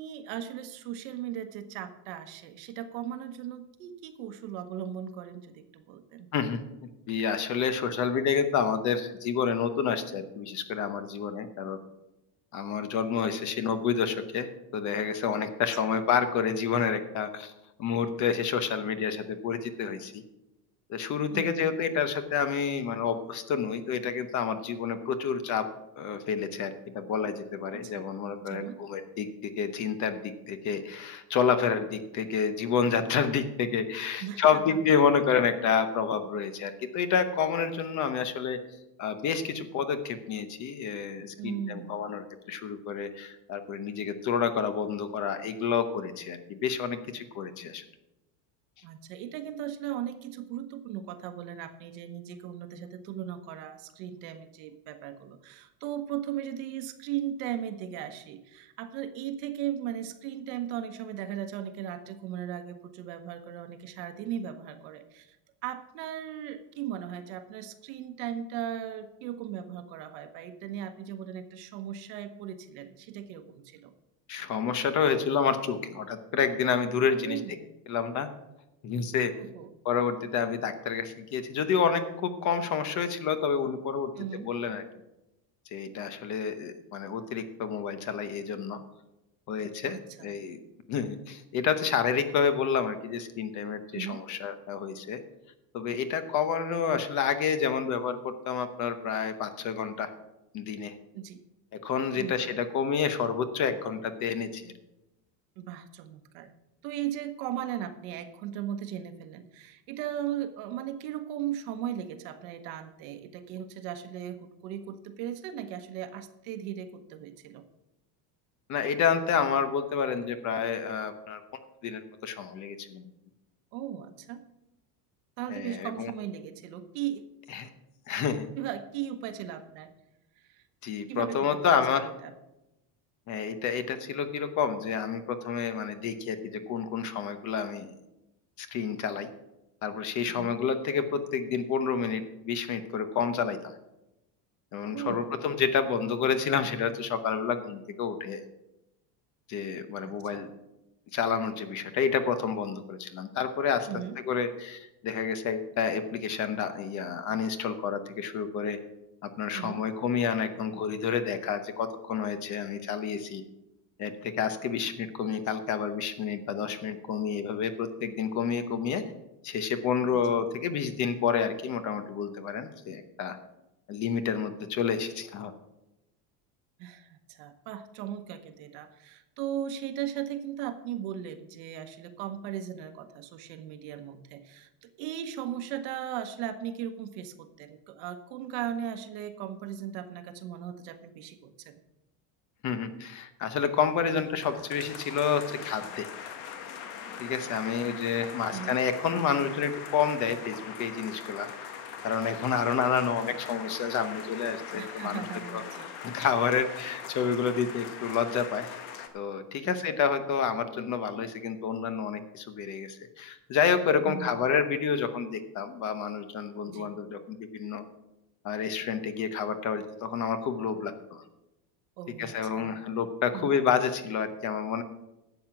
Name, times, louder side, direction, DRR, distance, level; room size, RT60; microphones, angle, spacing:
voice 1, 0.0-6.3 15.9-16.0 21.3-21.7 27.7-28.1 28.4-28.8 34.2-34.8 41.4-42.0 48.8-65.3 65.6-73.9 77.1-77.7 79.4-79.7 84.2-84.5 89.8-90.3 93.9-94.2 101.1-101.4 102.1-102.5 105.6-106.5 106.8-117.6 123.7-124.4 125.4-127.2 128.6-129.9 130.5-130.6 131.1-131.8 132.2-132.3 140.4-140.5 144.9-145.4 150.0-150.5 153.9-154.2 159.5-159.8 170.1-170.2 176.8-191.7 198.5-198.8 204.7-205.9 209.7-209.9 214.1-214.5 216.7-216.9 222.0-222.8 223.3-223.5, right 11 dB, 65° right, 9 dB, 1.2 m, -37 dB
voice 2, 7.1-11.8 12.5-17.5 17.8-20.2 20.9-25.6 26.0-38.6 39.0-47.8 74.3-77.4 77.9-78.3 78.8-79.3 79.8-84.1 84.4-84.8 85.7-88.8 89.5-90.0 90.2-90.6 90.9-95.2 95.7-100.1 100.5-100.9 101.8-104.7 118.7-121.4 121.8-123.0 125.5-126.1 127.5-127.7 128.1-128.5 130.8-132.1 133.3-137.9 138.6-139.3 139.8-143.7 144.7-148.4 149.5-150.5 151.1-153.9 154.2-158.8 159.2-163.4 164.0-169.0 169.4-173.4 173.9-175.5 192.6-196.1 197.2-201.5 202.0-205.2 205.5-205.6 206.0-208.7 209.1-217.8 218.4-221.2 222.2-224.8, left 7 dB, 40° left, 10 dB, 0.9 m, -29 dB
sound 1, 193.7-209.1, left 8 dB, 55° left, 1.4 m, -41 dB
12.0 x 7.7 x 6.0 m, 0.92 s
cardioid pair, 165°, 47 cm